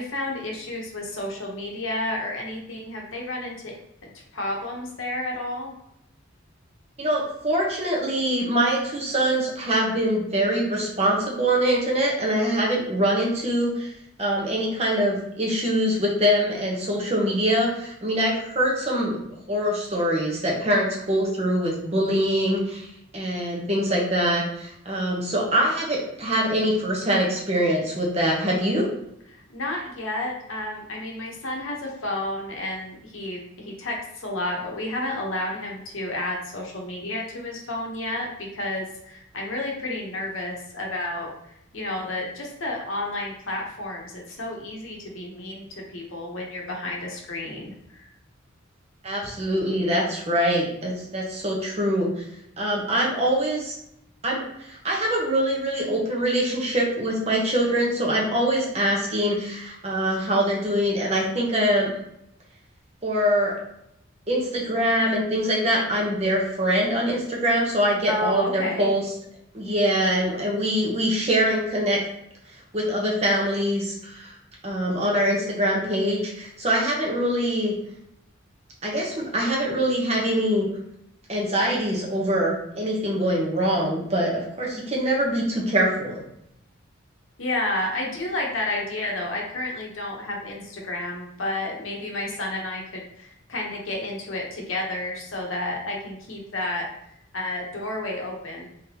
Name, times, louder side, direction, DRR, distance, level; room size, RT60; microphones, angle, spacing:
voice 1, 0.0-3.8 4.0-5.7 19.0-19.2 29.3-48.1 68.1-68.9 87.4-96.8 97.3-98.7, left 1 dB, 75° left, -1 dB, 1.0 m, -31 dB
voice 2, 7.0-13.9 14.2-19.2 19.5-22.9 23.1-28.9 49.0-52.1 52.6-53.7 54.2-61.9 63.0-63.5 64.3-69.0 69.5-72.0 72.7-74.4 74.6-77.7 78.8-80.7 81.3-86.2, equal, 30° right, -3 dB, 0.9 m, -24 dB
3.7 x 3.6 x 2.9 m, 0.78 s
head